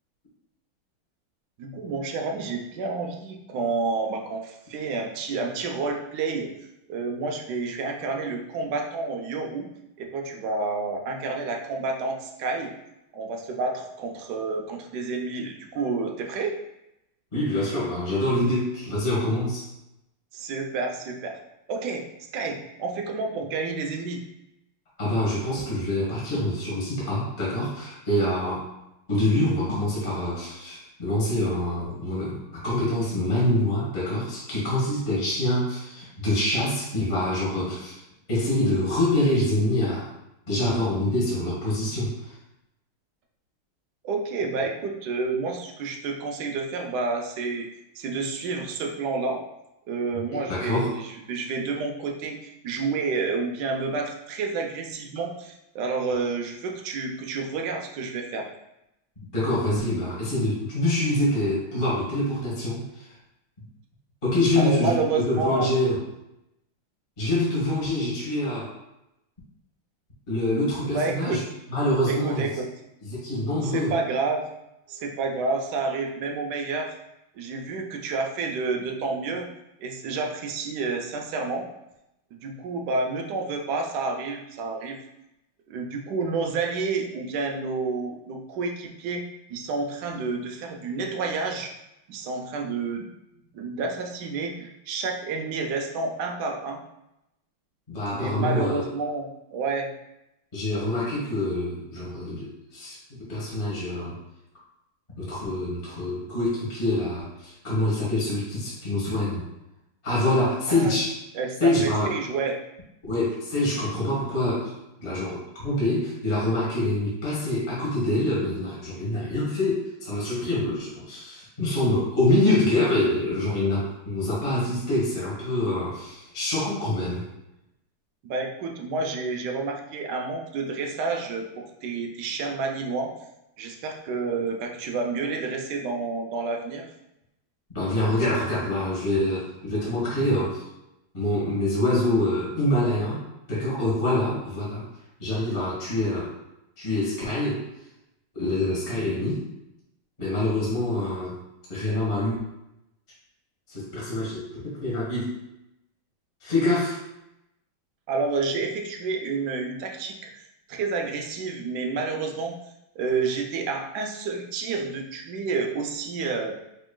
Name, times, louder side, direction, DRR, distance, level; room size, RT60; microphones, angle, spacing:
voice 1, 1.6-6.5 6.9-9.7 10.0-12.7 13.1-16.6 20.3-21.4 21.7-22.0 22.3-24.2 44.0-47.7 48.0-49.4 49.9-58.5 64.6-65.7 70.9-71.4 72.1-72.7 73.6-74.5 74.9-76.9 77.4-79.5 79.8-81.7 82.4-85.0 85.7-89.2 89.5-91.7 92.1-93.1 93.5-96.8 98.1-99.9 110.7-110.9 111.3-112.6 128.2-133.1 133.6-136.9 158.1-162.6 163.0-166.6, right 4 dB, 75° right, 2 dB, 0.9 m, -29 dB
voice 2, 17.3-19.6 25.0-28.6 29.1-37.9 38.3-40.1 40.5-42.3 50.5-50.9 59.3-63.1 64.2-66.0 67.2-68.7 70.3-71.4 71.7-72.5 73.0-73.9 97.9-98.9 100.5-104.1 105.2-109.4 110.0-111.1 111.6-112.1 113.0-114.7 115.0-127.2 137.7-140.6 141.1-143.2 143.5-144.9 145.2-146.3 146.8-147.6 148.3-149.4 150.2-151.4 151.7-152.4 153.7-155.3 156.4-157.0, left 1 dB, 20° left, -6 dB, 0.9 m, -25 dB
5.2 x 3.1 x 2.2 m, 0.86 s
omnidirectional pair, 2.3 m